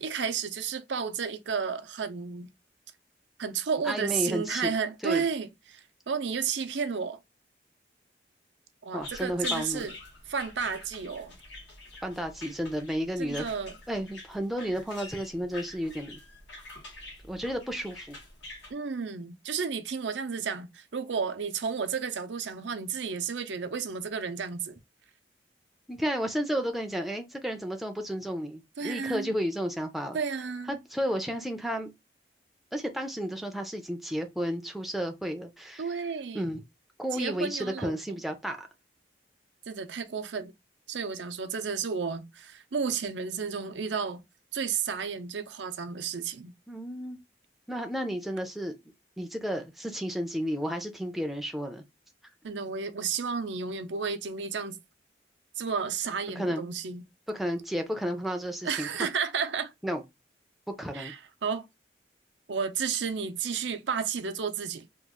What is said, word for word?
一开始就是抱着一个很很错误的心态，很对，然后你又欺骗我，哇，这个真的是犯大忌哦。犯大忌，真的，每一个女的，哎，很多女的碰到这个情况真的是有点，我觉得不舒服。嗯，就是你听我这样子讲，如果你从我这个角度想的话，你自己也是会觉得为什么这个人这样子？你看，我甚至我都跟你讲，哎，这个人怎么这么不尊重你？啊、立刻就会有这种想法了。对啊。他，所以我相信他，而且当时你都说他是已经结婚出社会了。对。嗯，故意维持的可能性比较大。真的太过分。所以我想说，这真的是我目前人生中遇到最傻眼、最夸张的事情。嗯，那那你真的是，你这个是亲身经历，我还是听别人说的。真的，我也我希望你永远不会经历这样子这么傻眼的东西。不可能，姐不可能碰到这个事情。No， 不可能。好，我支持你继续霸气的做自己。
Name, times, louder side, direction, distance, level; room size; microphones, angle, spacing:
voice 1, 0.0-2.5 3.4-7.2 8.8-10.0 10.3-11.4 13.2-13.7 18.7-24.8 28.8-29.3 30.1-30.7 35.8-36.5 37.1-38.2 39.7-40.5 40.9-44.2 44.5-46.5 52.4-54.8 55.6-57.0 58.6-59.7 60.9-61.7 62.5-64.9, right 6 dB, 90° right, 0.6 m, -32 dB
voice 2, 3.8-4.7 5.0-5.3 8.9-9.9 12.0-13.5 13.9-16.2 17.3-18.2 25.9-30.2 30.7-31.9 32.7-35.9 36.3-36.6 37.0-38.7 46.7-47.2 47.7-48.7 49.2-51.8 56.4-56.7 57.3-59.1 59.8-60.0 60.8-61.1, equal, ahead, 0.4 m, -32 dB
sound 1, 9.0-18.7, left 2 dB, 85° left, 1.3 m, -44 dB
3.0 x 2.4 x 3.6 m
head